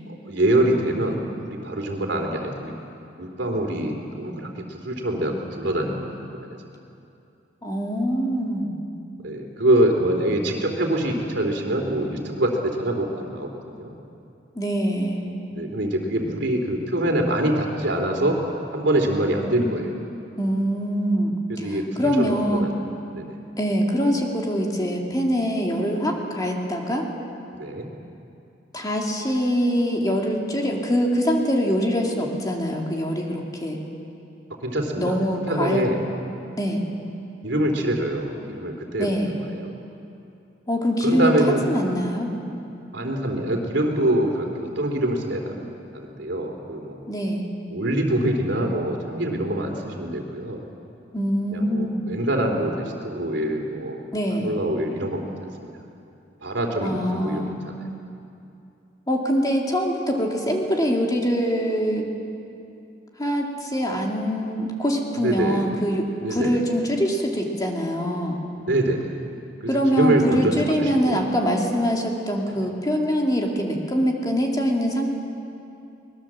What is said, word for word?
어 예열이 되면 물이 바로 충분하는 게 아니라 물 물방울이 동그랗게 구슬처럼 돼 갖고 굴러다니거든요, 화면에서. 어. 네. 그거 만약에 직접 해 보시기 귀찮으시면 뭐 유튜브 같은 데 찾아보면 바로 나오거든요. 네. 네. 근데 이제 그게 물이 그 표면에 많이 닿지 않아서 한 번에 증발이 안 되는 거예요. 음. 그래서 이게 구슬처럼 그러면 굴러다닙니다. 네네. 예 그런 식으로 이제 팬에 열을 확 가했다가 네. 다시 열을 줄여 그 그 상태로 요리를 할 수는 없잖아요. 그 열이 그렇게 어 괜찮습니다. 너무 과열 프라이팬에 네. 기름을 칠해줘요. 기름을 그때 네. 붓는 거예요. 어 그럼 그런 기름이 타진 다음에는 않나요? 안 탑니다. 기름도 그 어떤 기름을 쓰냐에 따라 다른데요. 그 네. 올리브 오일이나 뭐 참기름 이런 것만 안 쓰시면 되고요. 그냥 뭐 음. 엔간한 데스크 오일 뭐 네. 카놀라 오일 이런 건 괜찮습니다. 발화 점 있는 오일 아. 괜찮아요. 어 근데 처음부터 그렇게 센 불의 요리를 하지 않고 싶으면 네네. 그 요 불을 네네. 좀 줄일 수도 있잖아요. 네네네. 그래서 그러면 기름을 불을 먼저 줄이면은 잡으시고 아까 말씀하셨던 그 표면이 이렇게 매끈매끈해져 있는 상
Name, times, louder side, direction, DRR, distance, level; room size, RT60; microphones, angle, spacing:
voice 1, 0.1-2.8 3.2-6.1 6.4-6.6 9.2-14.0 15.5-18.4 18.7-19.9 21.5-22.7 23.1-23.4 27.5-27.9 34.6-35.2 35.5-36.0 37.4-39.8 41.0-41.6 42.9-47.0 47.7-50.7 51.5-54.0 54.4-55.2 56.4-57.8 65.2-65.6 66.2-66.6 68.6-69.2 69.6-71.2 72.5-72.6, right 1 dB, 75° right, 2 dB, 3.2 m, -25 dB
voice 2, 7.6-8.7 14.5-15.3 20.4-22.7 23.6-27.0 28.7-33.8 35.0-35.9 36.6-36.9 39.0-39.3 40.7-41.3 41.6-42.3 47.1-47.5 51.1-52.1 54.1-54.6 56.8-57.6 59.1-62.1 63.2-66.0 66.3-68.4 69.7-75.1, equal, 20° left, 0 dB, 2.6 m, -24 dB
24.0 x 20.5 x 7.6 m, 2.7 s
head